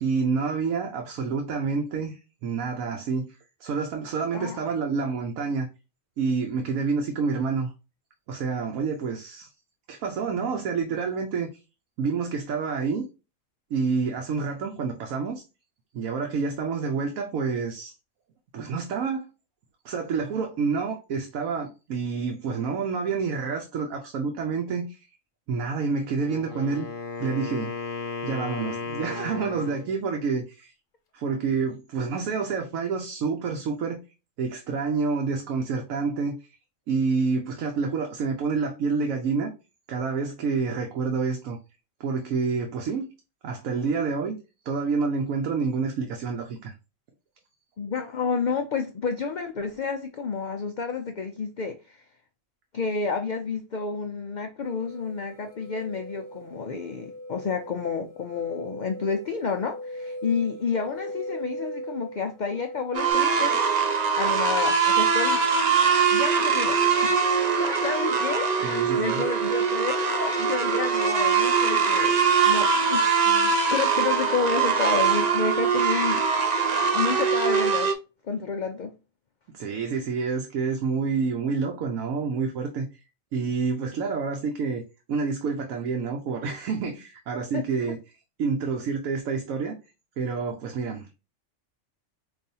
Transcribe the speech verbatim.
y no había absolutamente nada así. Solo esta- solamente estaba la, la montaña y me quedé viendo así con mi hermano. O sea, oye, pues, ¿qué pasó, no? O sea, literalmente vimos que estaba ahí y hace un rato cuando pasamos y ahora que ya estamos de vuelta, pues, pues no estaba. O sea, te lo juro, no estaba y pues no, no había ni rastro, absolutamente nada y me quedé viendo con él. Le dije, ya vámonos, ya vámonos de aquí porque, porque, pues no sé, o sea, fue algo súper, súper extraño, desconcertante y pues claro, te lo juro, se me pone la piel de gallina cada vez que recuerdo esto, porque pues sí, hasta el día de hoy todavía no le encuentro ninguna explicación lógica. Wow, no, pues, pues yo me empecé así como a asustar desde que dijiste que habías visto una cruz, una capilla en medio como de, o sea, como, como en tu destino, ¿no? Y, y aún así se me hizo así como que hasta ahí acabó la historia, estoy anonadada, o sea, estoy, ya me dio miedo. ¿Sabes qué? Sí, sí, sí. Después de, después de esto, yo ya no voy a dormir porque, no, creo que no sé cómo voy a hacer para dormir, me dejaste muy, muy sacada de onda con tu relato. Sí, sí, sí, es que es muy, muy loco, ¿no? Muy fuerte. Y pues claro, ahora sí que una disculpa también, ¿no? Por ahora sí que introducirte esta historia, pero pues mira,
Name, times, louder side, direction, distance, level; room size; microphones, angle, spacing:
voice 1, 0.0-3.3 3.6-5.7 6.2-7.7 8.3-9.5 9.9-11.6 12.0-13.0 13.7-15.4 15.9-17.9 18.5-19.3 19.8-25.0 25.5-26.9 27.2-27.7 28.2-30.7 31.1-34.0 34.4-36.4 36.9-39.5 39.9-41.6 42.0-43.1 43.4-44.3 44.6-46.7 68.6-69.2 79.5-82.9 83.3-84.8 85.1-88.0 88.4-89.7 90.2-91.1, right 5 dB, 90° right, 1.1 m, -28 dB
voice 2, 4.3-4.8 47.8-52.0 52.7-63.6 64.2-65.4 66.1-67.2 67.6-72.2 72.4-76.4 76.9-77.9 78.3-78.9 87.5-87.6, left 5 dB, 85° left, 0.4 m, -30 dB
Wind instrument woodwind instrument, 26.1-30.0, left 4 dB, 50° left, 0.8 m, -35 dB
sound 1, 54.6-63.1, equal, 15° left, 1.0 m, -39 dB
sound 2, 62.9-77.9, right 6 dB, 50° right, 0.5 m, -22 dB
4.8 x 2.6 x 2.7 m
omnidirectional pair, 1.4 m